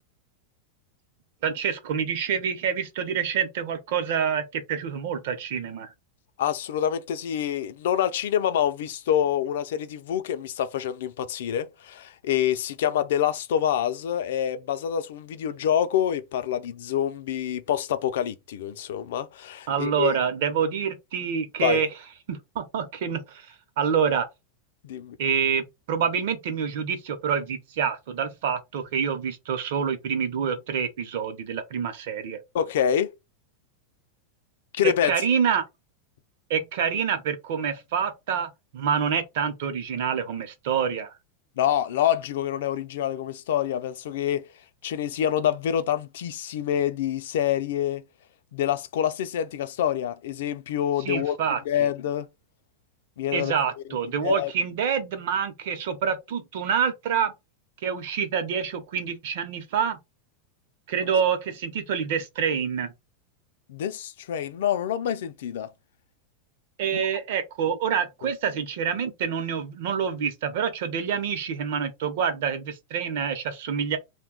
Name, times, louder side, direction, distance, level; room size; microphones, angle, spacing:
voice 1, 1.4-5.9 19.7-21.9 22.3-24.3 25.2-32.4 34.8-35.6 36.5-41.1 51.0-51.9 53.3-57.3 57.8-60.0 60.9-62.9 66.8-74.0, right 7 dB, 60° right, 0.7 m, -27 dB
voice 2, 6.4-20.2 21.6-21.8 24.8-25.2 32.5-33.1 34.7-35.1 41.6-44.4 44.8-48.0 48.5-51.4 51.7-52.3 53.2-53.5 54.2-54.5 63.7-65.7 66.9-67.0, left 10 dB, 75° left, 0.4 m, -26 dB
2.7 x 2.2 x 3.7 m
supercardioid pair, 165°, 0 cm